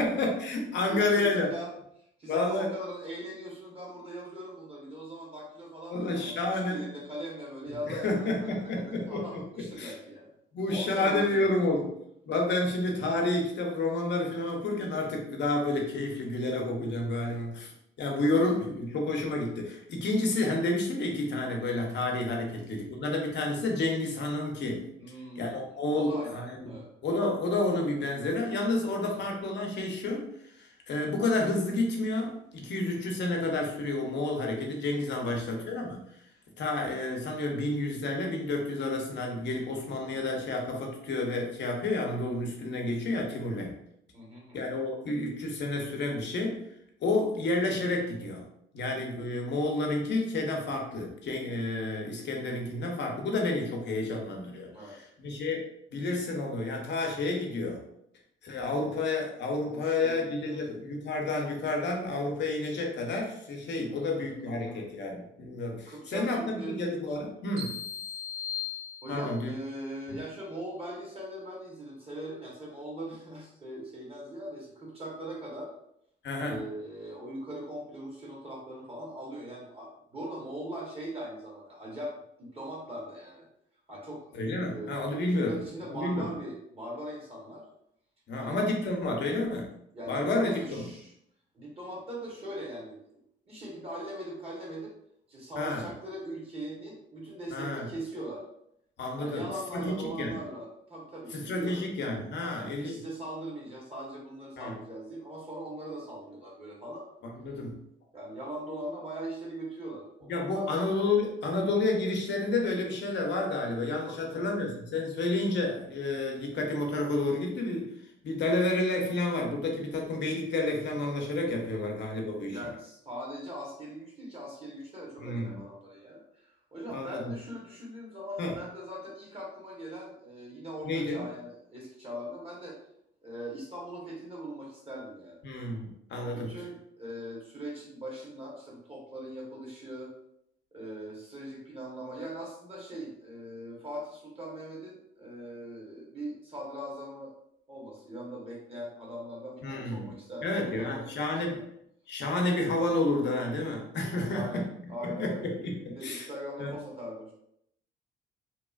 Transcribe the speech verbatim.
Ankara'ya. Vallahi eğleniyorsun, ben burada yazıyorum bunları. Bir de o zaman daktilo falan da şahane. Kalemle böyle yazıyorum. Bu şahane bir yorum oldu. Ben şimdi tarihi kitap, romanları falan okurken artık daha böyle keyifli, gülerek okuyacağım galiba. Yani bu yorum çok hoşuma gitti. İkincisi, hani demiştim ya iki tane böyle tarihi hareketlilik. Bunlardan bir tanesi de Cengiz Han'ın ki. Hmm. Yani o, o, hani, evet. o da o da onun bir benzeri. Yalnız orada farklı olan şey şu. E, bu kadar hızlı gitmiyor. iki yüz üç yüz sene kadar sürüyor o Moğol hareketi. Cengiz Han başlatıyor ama ta e, sanıyorum bin yüzlerle bin dört yüz arasında gelip Osmanlı'ya da şey kafa tutuyor ve şey yapıyor ya, Anadolu'nun üstünden geçiyor ya Timur Bey. Yani o üç yüz sene süren bir şey. O yerleşerek gidiyor. Yani e, Moğollarınki şeyden farklı. E, İskender'inkinden farklı. Bu da beni çok heyecanlandırıyor. Bir şey bilirsin onu. Yani ta şeye gidiyor. E, Avrupa'ya Avrupa'ya gidecek, yukarıdan yukarıdan Avrupa'ya inecek kadar şey, o da büyük bir hareket yani. Bilmiyorum. Senin aklına bir geldi bu arada. Hocam, e, ya şu Moğol belgeselleri ben de izledim. Severim yani. Sen Moğolların şeyden ziyade işte Kıpçaklara kadar Ee, o yukarı komple Rusya'nın o taraflarını falan alıyor. Yani bu arada Moğollar şey de aynı zamanda acayip diplomatlar da yani. Yani çok öyle mi? E, ha, onu bilmiyorum. İçinde barbar bir barbar insanlar. Ha, ama diplomat öyle mi? Yani barbar ve diplomat. Diplomatlar da şöyle yani bir şekilde hallemedim hallemedim işte savaşacakları ülkenin bütün desteklerini kesiyorlar. Anladım. Yani stratejik yani. Tabii, tabii. Stratejik yani. Ha, yani size saldırmayacağız, sadece bunları saldıracağız deyip ama sonra onlara da saldırıyorlar böyle falan. Anladım. Yani yalan dolanla bayağı işleri götürüyorlar. Ya bu Anadolu Anadolu'ya girişlerinde böyle bir şeyler var galiba. Yanlış hatırlamıyorsun. Sen söyleyince e, dikkatim o tarafa doğru gitti. Bir, bir dalavereler falan var. Buradaki bir takım beyliklerle falan anlaşarak yapıyorlar galiba bu işi. Yani sadece askeri güç değil ki, askeri güçler de çok önemli hmm. adamları yani. Hocam anladım. Ben de şöyle düşündüğüm zaman Hı. ben de zaten ilk aklıma gelen e, yine orta çağ yani eski çağlarda ben de e, İstanbul'un fethinde bulunmak isterdim yani. Hmm. Anladım. Bütün e, sürecin başından işte bu topların yapılışı, e, stratejik planlama yani aslında şey e, Fatih Sultan Mehmet'in e, bir sadrazamı olması, yanında bekleyen adamlardan bir tanesi hmm. olmak isterdim. Evet yani şahane şahane bir havan olurdu ha, değil mi? Aynen. Aynen. Instagram'da post atardım.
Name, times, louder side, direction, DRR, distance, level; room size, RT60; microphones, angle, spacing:
voice 1, 0.0-1.5 2.3-2.7 5.9-6.9 7.9-9.9 10.5-11.9 12.3-17.7 18.0-24.9 25.4-26.6 27.0-36.0 36.6-43.7 44.5-46.6 47.0-48.5 48.7-57.8 58.4-67.8 69.1-69.5 76.2-76.6 84.3-85.6 85.8-86.3 88.3-89.7 90.1-90.9 95.6-95.8 97.5-97.9 99.0-99.5 99.7-100.4 101.3-102.9 104.6-104.7 107.4-107.8 110.3-117.9 118.2-122.6 125.2-125.6 126.9-127.3 128.4-128.5 130.8-131.2 135.4-136.5 149.6-150.1 150.4-151.6 152.1-154.7 155.0-156.3 156.6-156.7, left 2 dB, 60° left, 1 dB, 0.8 m, -30 dB
voice 2, 0.9-1.7 2.0-10.3 10.7-11.5 17.2-17.5 18.1-18.4 22.4-22.7 25.0-25.6 25.9-26.9 28.9-29.2 35.2-35.5 40.1-40.3 44.1-44.7 54.7-55.0 58.8-59.0 59.7-60.7 63.9-64.8 65.9-66.9 67.2-67.3 69.0-75.7 76.4-83.5 83.9-84.4 84.7-87.6 88.4-88.6 89.9-91.1 91.5-93.2 93.5-94.9 95.3-98.4 99.2-101.9 102.4-107.0 108.1-110.7 114.1-114.5 121.7-121.8 122.5-132.8 133.2-135.4 136.2-140.1 140.7-147.3 147.7-151.6 154.2-154.6 154.9-155.6 155.9-157.3, right 1 dB, 30° right, -3 dB, 1.0 m, -41 dB
sound 1, 67.6-69.5, left 7 dB, 85° right, 1.1 m, -38 dB
2.9 x 2.4 x 2.3 m, 0.74 s
cardioid pair, 90°, 20 cm